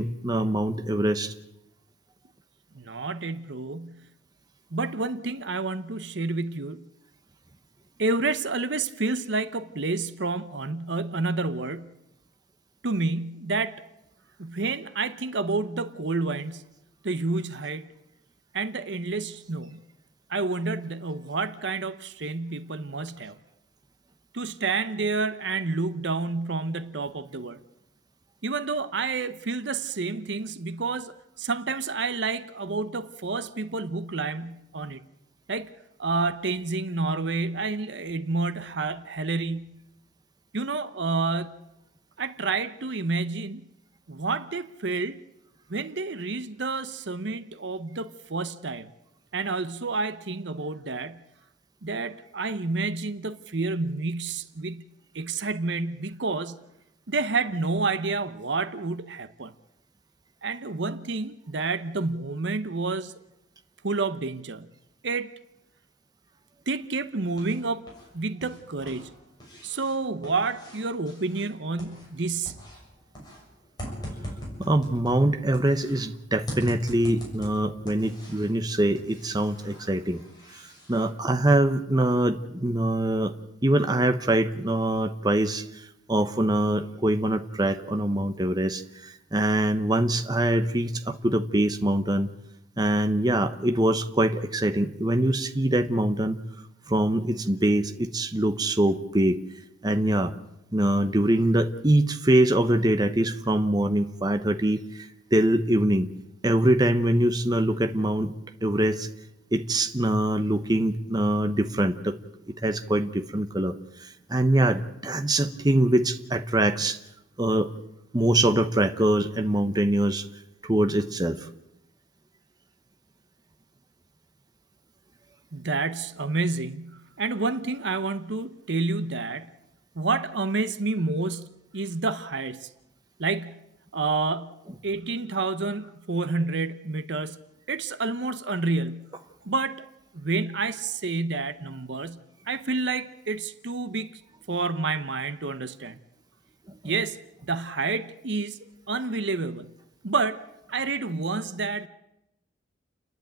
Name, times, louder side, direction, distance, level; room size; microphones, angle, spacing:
voice 1, 0.0-1.3 74.6-80.2 80.9-83.3 83.6-92.3 92.8-96.4 96.9-99.4 99.8-100.3 100.7-106.1 106.4-108.3 108.6-109.1 109.5-112.2 112.6-113.7 114.0-117.0 117.4-117.7 118.1-120.2 120.6-121.5, right 1 dB, 20° right, 1.0 m, -24 dB
voice 2, 2.7-4.1 4.7-6.9 8.0-11.9 12.8-13.8 14.4-16.7 17.0-17.9 18.5-19.8 20.3-23.4 24.3-27.6 28.4-35.0 35.5-35.7 36.0-39.8 40.5-41.6 42.2-43.7 44.1-45.2 45.7-48.9 49.3-51.2 51.8-54.9 55.1-56.6 57.1-59.5 60.4-63.2 63.8-64.7 65.0-65.4 66.7-69.1 69.6-72.6 125.5-129.5 130.0-132.7 133.2-133.6 133.9-134.6 134.8-137.4 137.7-139.2 139.4-139.9 140.1-144.1 144.5-146.0 146.8-148.6 148.9-149.7 150.0-150.4 150.7-151.9, right 3 dB, 65° right, 0.8 m, -29 dB
sound 1, 66.9-68.1 68.3-72.2 72.4-76.1 76.5-78.6 79.0-81.1, equal, 20° left, 6.8 m, -42 dB
30.0 x 11.0 x 9.0 m
head